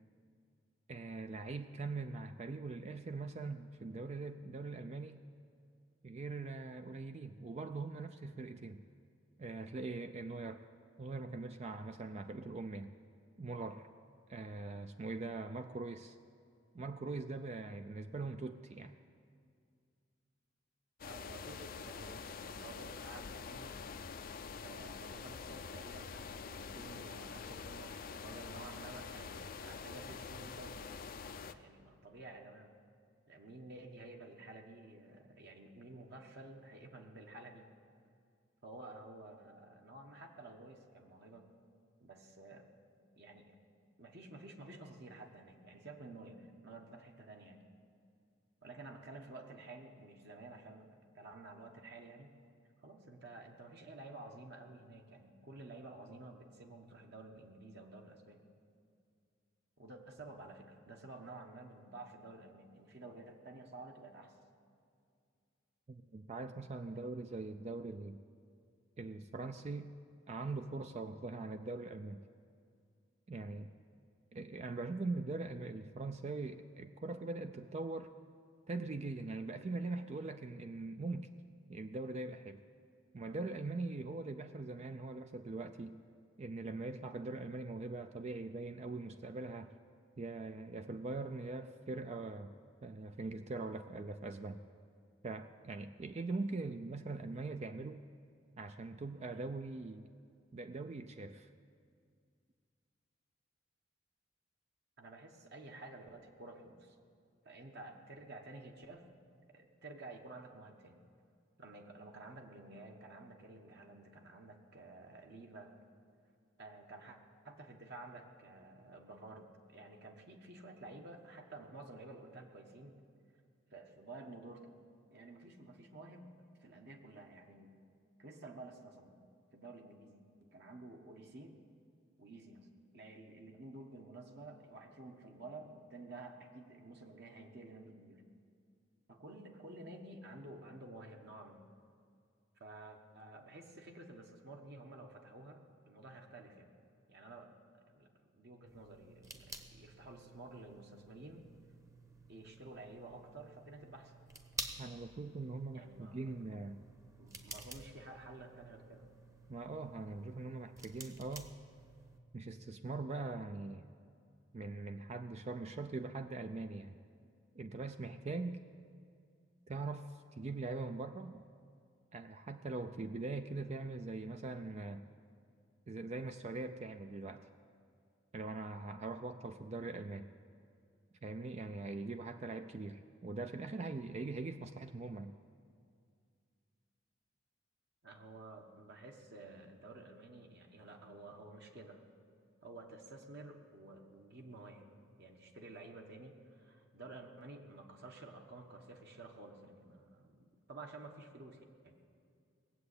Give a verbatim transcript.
آه لعيب كمل مع فريقه للآخر مثلا في الدوري زي الدوري الألماني، غير آه قليلين، وبرضه هم نفس الفرقتين. آه هتلاقي نوير، نوير ما كملش مع مثلا مع فرقته الأم يعني. مولر، آه اسمه إيه ده، ماركو رويس. ماركو رويس ده بقى يعني بالنسبة لهم توتي يعني. توتي يعني يعتبر أعلى لعيب آه فرنسا تقريبا ألفين وعشرين، وده نوعا ما مع اختلاف السنين برضه. يعني ما طبيعي يا جماعة، مين نادي هيقبل الحالة دي؟ آه، يعني مين مغفل هيقبل بالحالة دي؟ فهو هو آه، نوعا ما حتى لو رويس كان موهبة، بس آه، يعني مفيش مفيش مفيش اساطير حتى هناك، يعني سيبك من نوير، نوير ده في حته تانيه يعني. ولكن انا بتكلم في الوقت الحالي مش زمان، عشان كلامنا على الوقت الحالي يعني. خلاص، انت انت مفيش اي لعيبه عظيمه قوي هناك، يعني كل اللعيبه العظيمه بتسيبهم وتروح الدوري الانجليزي او الدوري الاسباني. وده السبب على فكره، ده سبب نوعا ما من ضعف الدوري الالماني، ان في دوريات تانيه صعدت وبقت احسن. أنت عارف مثلا دوري زي الدوري ال- الفرنسي عنده فرصة والله عن الدوري الألماني يعني. أنا بشوف إن الدوري الألم- الفرنساوي الكرة فيه بدأت تتطور تدريجيا، يعني بقى في ملامح تقول لك إن إن ممكن الدوري ده يبقى حلو. وما الدوري الألماني هو اللي بيحصل زمان هو اللي بيحصل دلوقتي، إن لما يطلع في الدوري الألماني موهبة طبيعي يبين قوي مستقبلها، يا يا في البايرن يا في فرقة آه، في إنجلترا ولا في ولا في أسبانيا. فيعني إيه اللي ممكن مثلا ألمانيا تعمله عشان تبقى دوري د- دوري يتشاف؟ انا بحس اي حاجه دلوقتي في الكوره فلوس، فانت ترجع تاني تتشاف، ترجع يكون عندك مواهب تاني. لما يك... لما كان عندك بلينجهام، كان عندك ايرلينج هالاند، كان عندك آه، ليفا، آه، كان ح- حتى في الدفاع عندك آه، بافارد، يعني كان في في شويه لعيبه، حتى معظم اللعيبه اللي قلتها كويسين في في بايرن ودورتموند. يعني مفيش مفيش مواهب في الانديه كلها يعني. كريستال بالاس مثلا في الدوري الانجليزي كان عنده اوديسي وايزي مثلا، الاثنين دول بالمناسبه، واحد فيهم في البايرن والتاني ده اكيد الموسم الجاي هينتقل لنادي كبير. فكل كل نادي عنده عنده مواهب نوعا ما. فبحس فكره الاستثمار دي هم لو فتحوها الموضوع هيختلف يعني. يعني انا دي وجهه نظري، يفتحوا الاستثمار للمستثمرين، يشتروا لعيبه اكتر، فالدنيا تبقى احسن. أنا بشوف إن هم يعني ما محتاجين ما اظنش في حل حل تاني غير كده. ما آه أنا بشوف إن هم محتاجين آه مش استثمار بقى يعني من من حد شرط، مش شرط يبقى حد ألماني يعني. أنت بس محتاج تعرف تجيب لعيبة من بره، آه، حتى لو في البداية كده تعمل زي مثلا آه، زي زي ما السعودية بتعمل دلوقتي. لو أنا ه- هروح أبطل في الدوري الألماني، فاهمني؟ يعني هيجيبوا حتى لعيب كبير، وده في الآخر هي- هيجي هيجي في مصلحتهم هم يعني. هو بحس الدوري الألماني يعني، لا هو هو مش كده. هو تستثمر و- وتجيب مواهب، يعني تشتري لعيبة تاني. الدوري الألماني ما كسرش الأرقام القياسية في الشراء خالص يعني، ما طبعا عشان ما فيش فلوس يعني.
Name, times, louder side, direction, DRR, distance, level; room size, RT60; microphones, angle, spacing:
voice 1, 0.9-5.2 6.0-8.8 9.4-10.6 11.0-12.9 13.4-13.9 14.3-16.2 16.7-18.9 65.9-68.2 69.0-69.9 70.3-72.2 73.3-73.7 74.3-78.1 78.7-81.3 81.7-82.6 83.1-86.0 86.4-89.7 90.2-92.5 92.8-94.6 95.2-98.0 98.6-100.1 100.5-101.5 154.8-156.8 159.5-161.5 162.3-163.9 164.5-167.0 167.6-168.6 169.7-171.5 172.1-175.0 175.9-177.5 178.3-180.3 181.2-185.3, right 3 dB, 35° right, 8 dB, 0.4 m, -42 dB
sound 1, 21.0-31.5, left 5 dB, 50° left, 0.5 m, -46 dB
voice 2, 21.0-23.8 24.6-30.8 31.2-32.7 33.3-37.6 38.6-41.4 42.0-42.7 43.2-43.6 44.0-47.6 48.6-50.9 51.1-52.3 52.8-58.4 59.8-64.3 66.9-67.1 105.0-107.0 107.4-109.0 109.5-111.0 111.6-115.7 116.6-117.2 117.4-123.0 123.7-124.8 125.1-127.7 128.2-129.1 129.5-130.2 130.5-131.5 132.2-132.7 132.9-138.2 139.1-141.6 142.6-146.7 147.1-147.5 147.9-151.5 152.3-154.1 155.7-156.4 157.2-159.1 188.0-192.0 192.6-194.8 195.2-201.9, right 2 dB, 60° right, 2 dB, 1.3 m, -52 dB
sound 2, 148.7-162.2, right 2 dB, 15° right, 0.9 m, -51 dB
18.5 x 7.8 x 8.3 m, 2.2 s
head